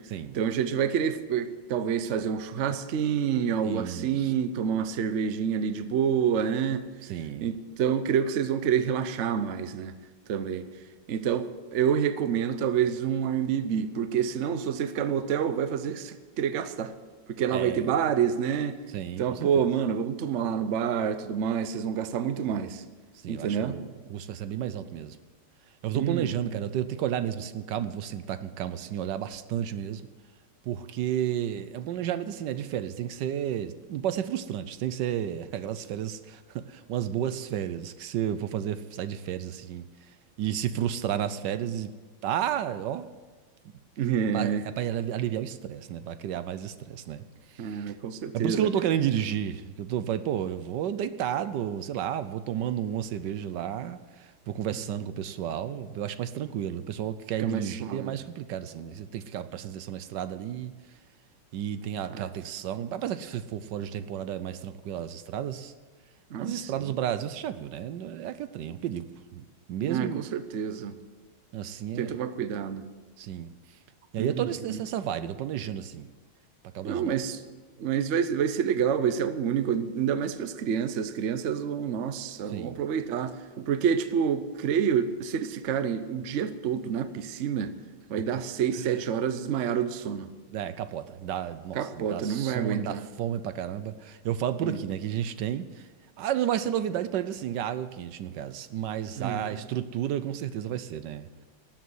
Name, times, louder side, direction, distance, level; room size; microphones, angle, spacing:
voice 1, 0.3-6.9 7.4-9.9 10.3-10.7 11.1-16.9 17.3-18.8 19.2-22.8 23.3-23.8 25.9-26.5 44.0-44.6 47.6-48.7 57.4-58.2 62.1-62.2 66.3-66.9 69.8-70.9 72.0-72.8 74.2-74.8 76.8-77.4 77.8-87.7 88.1-90.3 91.7-93.0 94.6-94.8 99.2-99.6, right 8 dB, 85° right, 0.6 m, -28 dB
voice 2, 3.6-4.3 7.0-7.5 17.5-18.0 18.9-19.6 23.2-25.2 25.8-30.1 30.6-39.8 40.4-42.0 42.2-43.1 44.3-47.9 48.3-60.7 61.5-65.7 66.4-70.3 71.5-72.1 73.2-73.5 74.1-76.1 76.7-77.2 82.5-82.8 88.8-88.9 90.5-95.9 96.2-101.3, right 10 dB, 70° right, 1.1 m, -32 dB
13.0 x 8.1 x 9.5 m
omnidirectional pair, 2.4 m